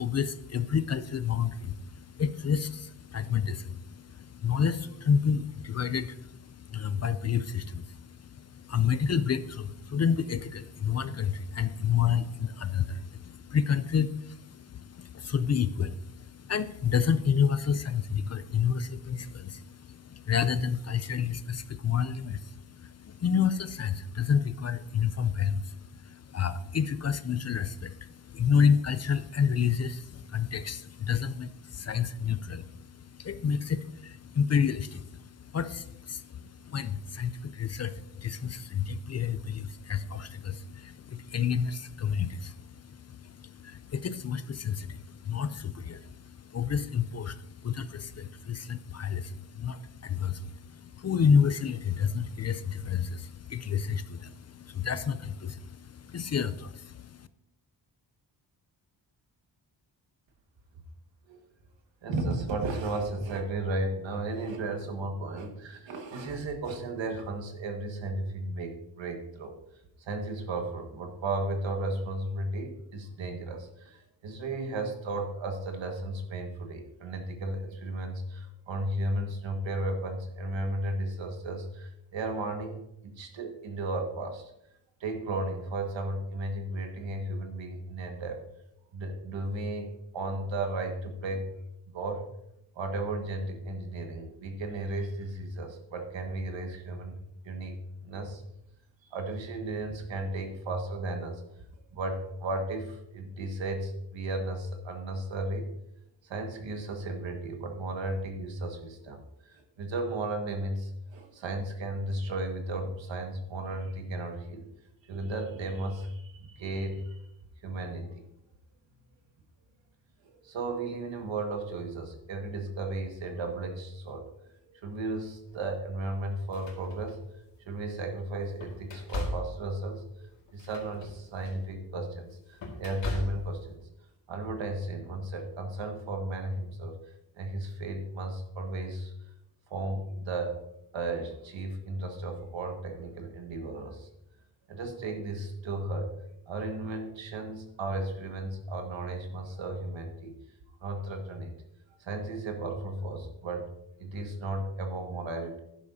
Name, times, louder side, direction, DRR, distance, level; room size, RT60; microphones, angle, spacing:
voice 1, 0.0-57.3, left 7 dB, 35° left, 13 dB, 0.5 m, -30 dB
voice 2, 62.0-69.5 70.0-84.5 85.0-88.4 88.9-91.5 91.9-92.3 92.7-97.2 97.4-98.4 99.1-101.4 101.9-105.7 106.2-114.6 115.0-117.3 117.6-118.2 120.2-124.3 124.7-127.2 127.7-133.8 134.3-137.0 137.4-139.1 139.7-140.6 140.9-144.1 144.7-146.1 146.5-150.4 150.8-151.5 152.0-153.7 154.0-155.6, right 2 dB, 85° right, 4 dB, 1.7 m, -34 dB
sound 1, 125.5-125.6 126.3-127.7 128.2-133.7, left 2 dB, 70° left, 2.1 m, -39 dB
11.5 x 10.0 x 2.7 m, 0.80 s
wide cardioid pair, 115°, 44 cm